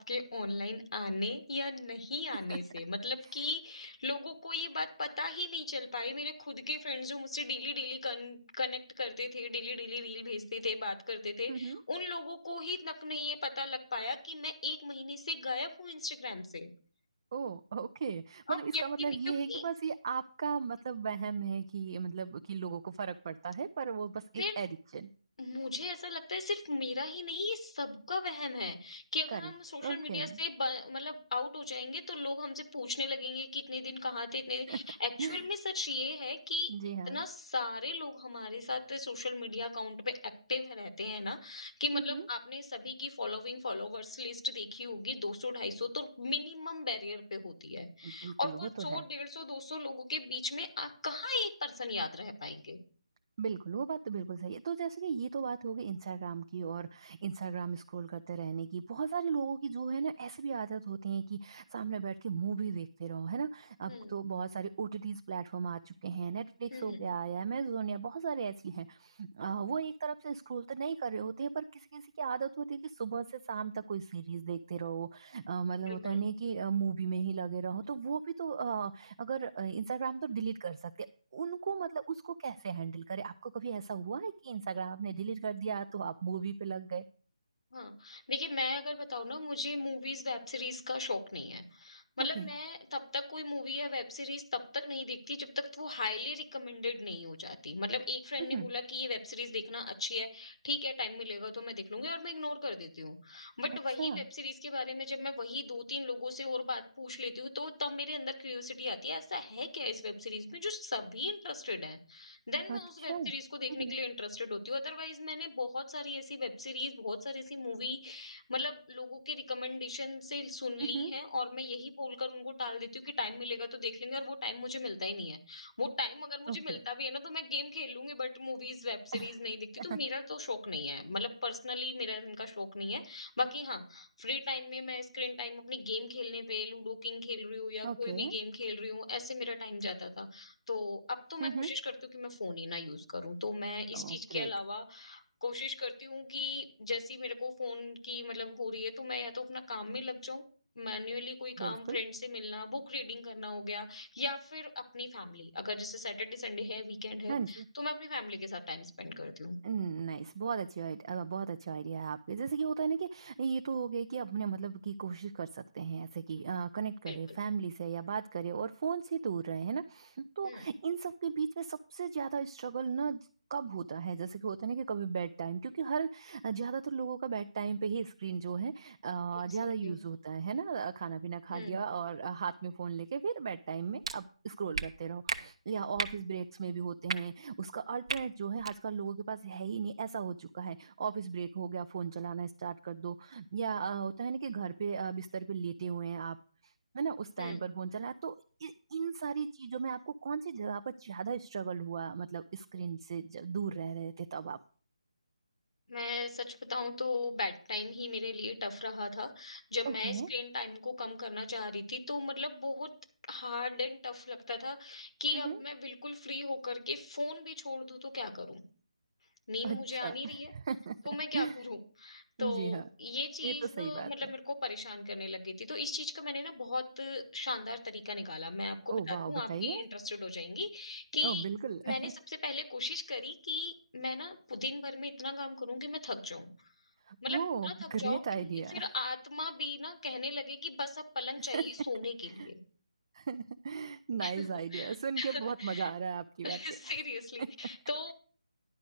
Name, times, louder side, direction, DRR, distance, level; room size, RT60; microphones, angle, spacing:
voice 1, 0.0-16.7 18.5-19.2 19.5-19.6 24.4-24.6 25.4-36.7 37.0-52.8 63.9-64.2 66.7-67.1 75.8-76.2 87.7-150.4 150.7-159.6 167.1-167.4 170.4-170.7 179.3-180.0 181.5-181.8 186.0-186.1 197.4-197.6 205.9-212.9 213.3-218.6 219.5-220.5 221.0-231.4 231.8-236.5 237.2-242.6 244.2-244.4 244.7-245.9 246.4-248.1, left 3 dB, 65° left, 7 dB, 1.5 m, -37 dB
voice 2, 11.5-11.8 17.3-25.1 29.3-29.4 29.8-30.4 34.7-34.8 35.2-35.4 36.7-37.2 41.9-42.2 48.0-49.0 53.4-81.1 81.3-87.0 92.4-92.5 98.5-98.7 104.0-104.2 112.7-112.8 113.1-113.3 113.8-114.0 120.9-121.1 126.5-126.8 129.1-129.3 129.8-130.0 137.8-138.3 141.4-141.7 143.9-144.5 151.6-152.0 157.3-157.7 159.6-196.4 196.6-198.3 198.6-204.6 209.8-210.3 215.3-215.6 219.6-221.0 221.3-221.6 222.4-222.8 223.4-224.1 228.9-229.9 231.2-232.1 237.1-238.9 241.5-241.6 242.4-242.5 243.1-246.6, right 6 dB, 40° right, 8 dB, 0.4 m, -36 dB
sound 1, 184.0-184.2 184.7-184.9 185.3-185.4 186.0-186.2 187.0-187.2 188.1-188.2 188.6-188.7, right 4 dB, 55° right, 0.8 m, -33 dB
10.5 x 5.1 x 7.8 m, 0.41 s
figure-of-eight pair, 160°, 3 cm